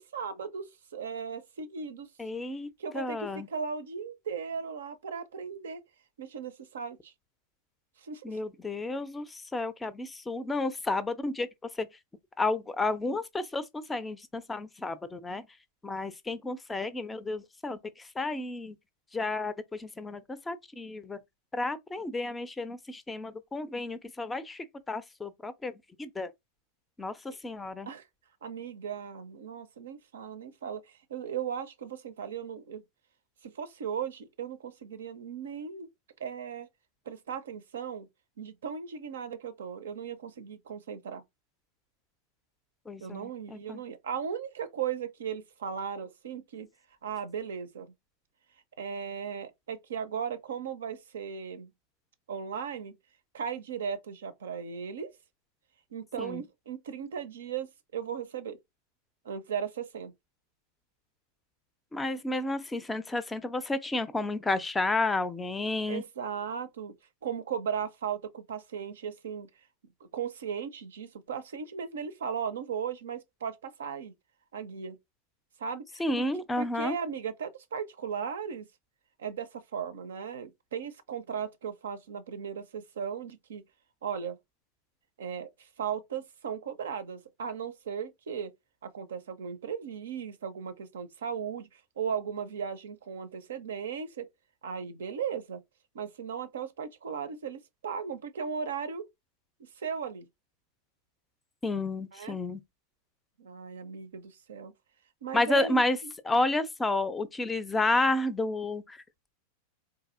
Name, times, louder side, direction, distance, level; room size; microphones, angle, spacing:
voice 1, 0.0-2.1 2.8-5.8 6.2-7.1 8.0-8.2 27.9-28.1 28.4-32.8 33.4-35.9 36.2-36.7 37.1-38.1 38.4-41.2 43.0-46.7 47.0-47.9 48.8-51.7 52.3-52.9 53.3-55.1 55.9-58.6 59.2-60.1 65.9-66.9 67.2-69.5 70.1-74.1 74.5-75.0 75.6-76.2 76.6-78.7 79.2-83.6 84.0-84.4 85.2-88.5 88.8-94.3 94.6-95.6 95.9-99.1 99.6-100.3 102.1-102.4 103.4-104.7 105.2-106.1, right 7 dB, 65° right, 0.5 m, -37 dB
voice 2, 2.2-2.7 2.9-3.5 8.2-11.5 11.7-11.9 12.4-15.5 15.8-18.8 19.1-21.2 21.5-26.3 27.0-27.9 42.9-43.8 56.2-56.4 61.9-66.0 76.0-76.9 101.6-102.6 105.3-106.0 106.2-109.0, left 2 dB, 10° left, 0.5 m, -31 dB
4.0 x 2.6 x 2.5 m
figure-of-eight pair, 90°, 0 cm